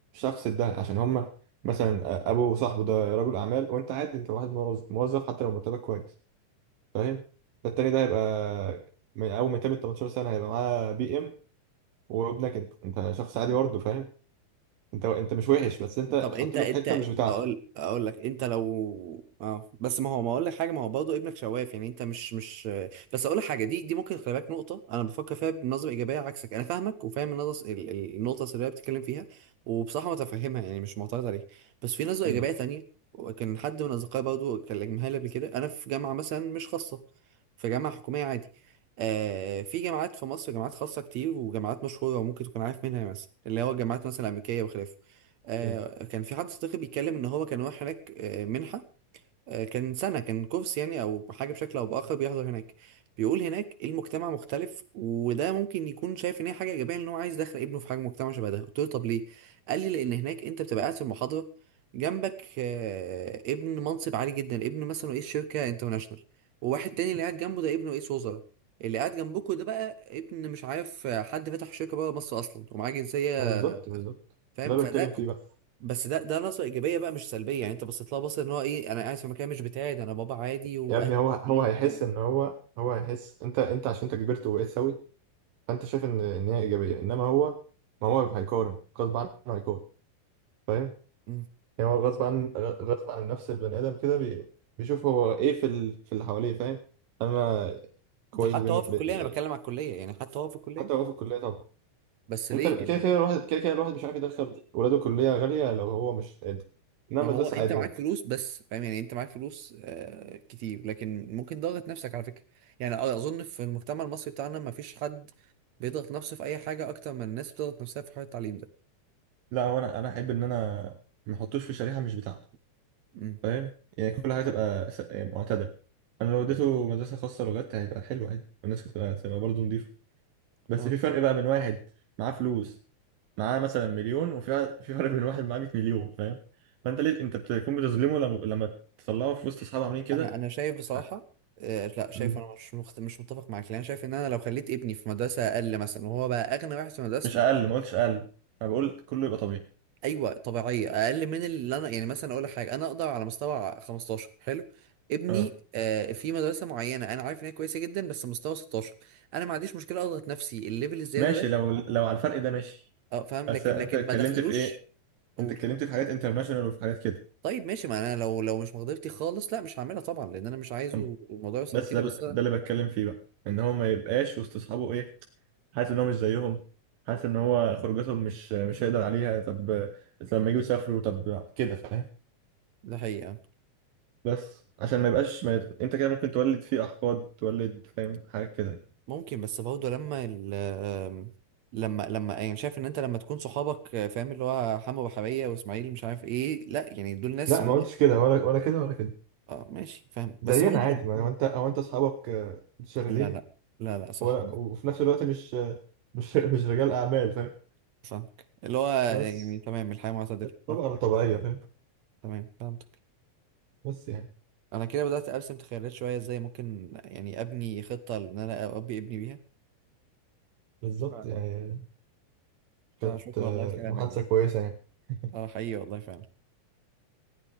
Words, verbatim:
الشخص ده عشان هما مثلا ابو صاحبه ده رجل اعمال، وانت عادي انت واحد موظ- موظف حتى لو مرتبك كويس، فاهم؟ فالتاني ده هيبقى من اول ما يتم تمنتاشر سنه هيبقى معاه بي ام، وابنك انت انت شخص عادي برضه، فاهم؟ انت انت مش وحش، بس انت طب انت حاطينه في انت حته مش بتاعته. اقول اقول لك انت لو اه بس ما هو ما اقول لك حاجه، ما هو برضه ابنك شواف يعني، انت مش مش بس اقول لك حاجه، دي دي ممكن خلي بالك نقطه انا بفكر فيها بنظره ايجابيه عكسك. انا فاهمك وفاهم النظر ال- ال- النقطه اللي هي بتتكلم فيها، وبصراحه متفهمها يعني مش معترض عليها. بس في نظره ايجابيه تانية، وكان حد من اصدقائي برضه كلمها لي قبل كده. انا في جامعه مثلا مش خاصه، في جامعه حكوميه عادي. آه في جامعات في مصر جامعات خاصه كتير وجامعات مشهوره وممكن تكون عارف منها، مثلا اللي هو الجامعات مثلا الامريكيه وخلافه. مم. آه، كان في حد صديقي بيتكلم ان هو كان رايح هناك آه، منحه. آه، كان سنه، كان كورس يعني او حاجه بشكل او باخر بيحضر هناك. بيقول هناك المجتمع مختلف، وده ممكن يكون شايف ان هي حاجه ايجابيه ان هو عايز يدخل ابنه في حاجه مجتمع شبه ده. قلت له طب ليه؟ قال لي لان هناك انت بتبقى قاعد في المحاضره، جنبك آه، ابن منصب عالي جدا، ابن مثلا رئيس شركه انترناشونال، وواحد تاني اللي قاعد جنبه ده ابن رئيس وزراء. اللي قاعد جنبكوا ده بقى ابن مش عارف آه، حد فتح شركه بره مصر اصلا ومعاه جنسيه. اه بالظبط بالظبط، ده فاهم؟ اللي بتكلم فده فيه بقى. بس ده ده نظره ايجابيه بقى مش سلبيه يعني. انت بصيت لها بص ان هو ايه، انا قاعد في مكان مش بتاعي، ده انا بابا عادي يا ابني واهلي هو هو موجودين هيحس فاهم. ان هو هو هيحس انت انت عشان انت كبرت وبقيت سوي، فانت شايف ان ان هي ايجابيه، انما هو ما هو هيقارن غصب عنه، هيقارن، فاهم؟ مم. يعني هو غصب عن غصب عن نفس البني ادم كده بي... بيشوف هو ايه في ال... في اللي حواليه، فاهم؟ انا ده كويس حتى بين... هو في الكليه، انا ب... بتكلم على الكليه يعني، حتى هو في حتى الكليه. هو في الكليه طبعا. بس انت ليه كده يعني؟ كده الواحد كده كده الواحد مش عارف يدخل ولاده كليه غاليه لو هو مش قادر، انما ما هو المدرسه انت عادي معاك ممكن. فلوس بس فاهم يعني، انت معاك فلوس آه كتير لكن ممكن ضغط نفسك على فكره. يعني آه، اظن في المجتمع المصري بتاعنا ما فيش حد بيضغط نفسه في اي حاجه اكتر من الناس بتضغط نفسها في حوار التعليم ده. لا هو انا انا احب ان انا ما احطوش في شريحه مش بتاعته، مم. فاهم؟ يعني كل حاجه تبقى س- يعني معتدله. انا لو اديته مدرسه خاصه لغات هيبقى حلو عادي، والناس تبقى تبقى برضه نضيفه. بس في اه فرق بقى من واحد معاه فلوس، معاه مثلا مليون، وفي واحد- في فرق بين واحد معاه مية مليون، فاهم؟ فانت ليه انت بتكون بتظلمه لما لما تطلعه في وسط اصحابه عاملين انا انا كده؟ شايف بصراحه آه لا، شايف مم. انا مش مخت... مش متفق معاك، لان انا شايف ان انا لو خليت ابني في مدرسه اقل مثلا وهو بقى اغنى واحد في مش مدرسته. اقل، ما قلتش اقل، انا بقول كله يبقى طبيعي. ايوه طبيعيه اقل من اللي انا يعني، مثلا اقول لك حاجه، انا اقدر على مستوى خمستاشر حلو، اه ابني آه في مدرسه معينه انا عارف ان هي كويسه جدا بس مستوى ستاشر، انا ما عنديش مشكله اضغط نفسي الليفل الزياده ماشي، ده. لو لو على الفرق ده ماشي. اه فاهم، بس لكن انت لكن ما اتكلمت في دخلوش. ايه؟ انت اقول اتكلمت في حاجات انترناشونال وفي حاجات كده. طيب ماشي، ما انا لو لو مش مقدرتي خالص لا مش هعملها طبعا، لان انا مش عايزه الموضوع يوصل بس ده لكده بس ده أنا- اللي بتكلم فيه بقى، ان هو ما يبقاش وسط اصحابه ايه، حاسس ان هو مش زيهم، حاسس ان هو خروجاتهم مش مش هيقدر عليها. طب لما يجوا يسافروا طب كده، فاهم؟ ده حقيقه. بس عشان ما يبقاش ما يت... انت كده ممكن تولد فيه احقاد، تولد فاهم حاجات كده. ممكن بس برضه لما ال لما لما يعني شايف ان انت لما تكون صحابك فاهم اللي هو حمو وحمية واسماعيل مش عارف ايه، لا يعني دول ناس لا ما قلتش كده، ولا ولا كده ولا كده. اه ماشي فاهم بس زينا عادي، برضه. ما هو انت هو انت اصحابك آه، لا شغالين، لا لا لا صح و- برضه. وفي نفس الوقت مش مش مش رجال اعمال، فاهم؟ فاهمك اللي هو يعني بس تمام الحياة معتدلة اه. طبعا طبيعيه، فاهم؟ تمام فهمتك. بس يعني انا كده بدأت ارسم تخيلات شوية ازاي ممكن يعني ابني خطة ان انا اربي ابني بيها. بالظبط ف- يعني كانت فشكرا والله آه، فعلا محادثه يعني. كويسه يعني. اه حقيقي والله فعلا.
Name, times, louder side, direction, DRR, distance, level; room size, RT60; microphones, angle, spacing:
voice 1, 0.1-1.3 1.6-6.1 6.9-7.2 7.6-8.8 9.2-11.3 12.1-14.1 14.9-17.4 32.3-32.4 45.6-45.8 73.4-74.2 74.7-75.4 80.9-85.0 85.7-87.6 88.0-89.8 90.7-90.9 91.8-94.5 94.8-96.8 97.2-97.9 98.3-99.3 100.8-101.6 102.5-106.6 107.1-107.9 119.5-121.0 121.3-122.4 123.4-123.7 124.0-125.7 126.2-129.9 130.7-131.8 132.2-132.8 133.4-136.4 136.8-140.4 142.2-142.4 147.2-148.3 148.6-149.6 155.3-155.5 161.2-162.8 163.5-164.7 165.4-167.2 170.9-171.1 171.7-173.2 173.5-175.1 175.7-176.6 177.1-182.1 184.2-188.8 197.5-199.1 200.4-203.4 204.2-205.8 206.1-207.6 209.1-209.3 210.7-211.6 213.8-214.3 220.8-221.9 223.0-224.8 225.1-225.3, right 10 dB, 90° right, 6 dB, 2.6 m, -28 dB
voice 2, 16.2-32.8 33.1-37.0 37.6-38.5 39.0-44.9 45.4-48.8 49.5-61.5 61.9-66.2 66.6-68.4 68.8-73.8 74.6-75.3 75.8-81.1 81.5-82.0 91.3-91.5 98.3-100.9 102.3-103.0 107.2-112.4 112.8-115.3 115.8-118.7 123.1-123.4 130.8-130.9 140.1-141.2 141.6-147.3 150.0-154.6 155.1-161.4 163.1-164.8 165.4-165.6 167.4-172.3 182.8-183.4 189.1-191.3 191.7-197.8 199.5-200.9 201.2-201.3 203.1-203.4 203.8-204.5 208.0-208.3 208.6-210.8 212.2-212.8 214.7-219.4 221.1-221.3 223.0-224.2 225.3-226.3, right 10 dB, 70° right, 13 dB, 1.8 m, -32 dB
19.0 x 15.5 x 3.5 m, 0.36 s
omnidirectional pair, 3.8 m